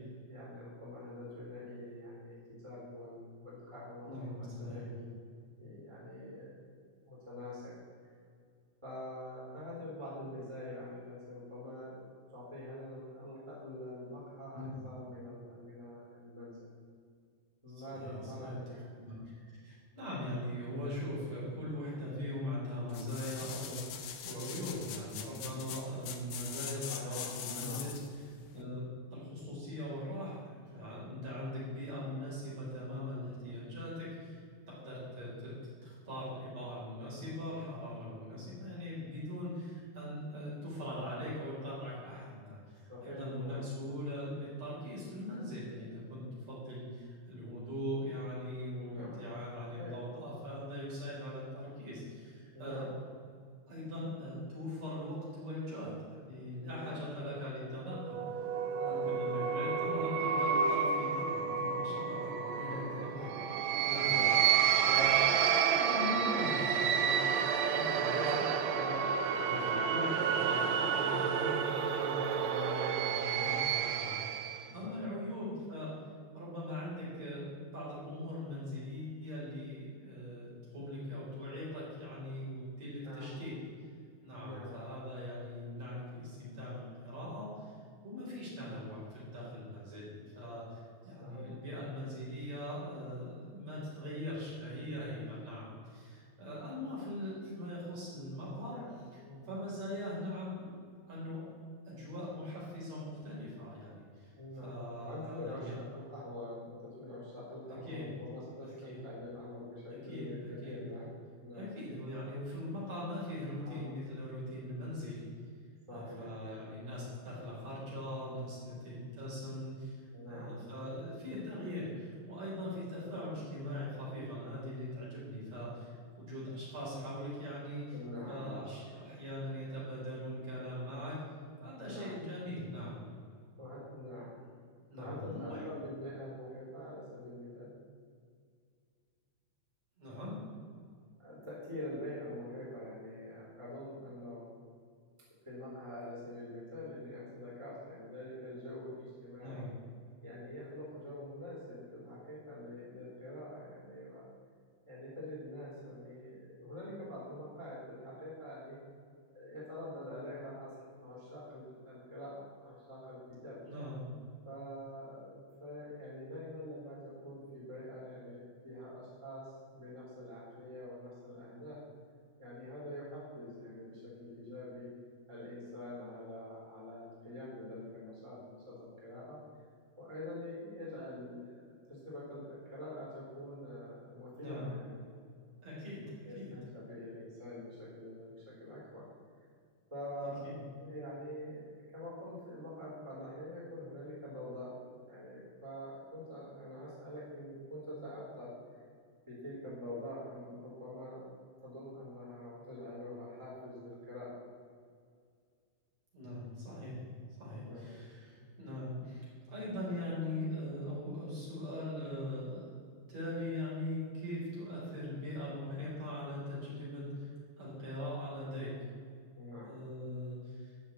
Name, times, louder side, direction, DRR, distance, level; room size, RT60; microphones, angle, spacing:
voice 1, 0.3-2.3 2.6-5.1 5.6-6.8 7.1-7.7 8.0-8.1 8.8-16.7 17.6-18.9 26.8-27.8 28.5-28.6 40.9-41.0 42.9-43.6 48.7-49.2 49.7-49.9 52.5-52.9 56.6-57.4 58.8-59.1 59.5-59.6 62.5-63.3 64.0-64.8 69.5-69.9 74.8-75.1 83.0-83.4 84.3-84.7 91.2-91.5 98.5-98.9 99.2-99.5 104.3-104.8 105.0-111.1 111.4-111.7 113.6-113.9 115.9-116.3 120.1-120.5 127.9-128.6 131.8-132.1 133.6-134.3 135.0-137.7 141.2-144.4 145.4-149.7 150.2-154.3 154.9-158.8 159.3-163.6 164.4-171.8 172.4-174.9 175.3-179.4 180.0-185.0 186.2-189.0 189.4-189.5 189.9-194.8 195.0-198.5 199.3-201.3 201.6-204.4 207.5-207.9 208.2-208.3 219.4-219.7, left 1 dB, 10° right, -7 dB, 3.4 m, -45 dB
voice 2, 4.0-4.9 14.5-14.8 17.7-18.6 19.0-28.2 28.5-35.5 35.8-52.9 53.7-58.2 58.9-63.3 63.8-64.2 64.8-67.4 67.7-69.6 69.9-75.9 76.3-83.5 84.2-98.8 99.4-100.8 101.1-101.5 101.8-104.3 104.6-105.8 107.7-108.1 108.8-109.0 109.9-110.8 111.5-115.3 115.9-120.0 120.3-127.9 128.2-131.2 131.6-133.0 134.9-135.7 140.0-140.3 149.4-149.7 163.6-164.0 184.3-184.7 185.6-186.5 190.2-190.6 206.1-207.0 207.4-212.7 213.1-217.3 217.6-218.7 219.7-220.7, left 1 dB, 50° right, -7 dB, 5.0 m, -41 dB
sound 1, 22.9-28.2 28.6-28.7, left 9 dB, 75° left, 2.6 m, -43 dB
sound 2, 57.9-74.7, right 7 dB, 85° right, 1.5 m, -30 dB
12.5 x 5.6 x 8.5 m, 2.1 s
omnidirectional pair, 4.1 m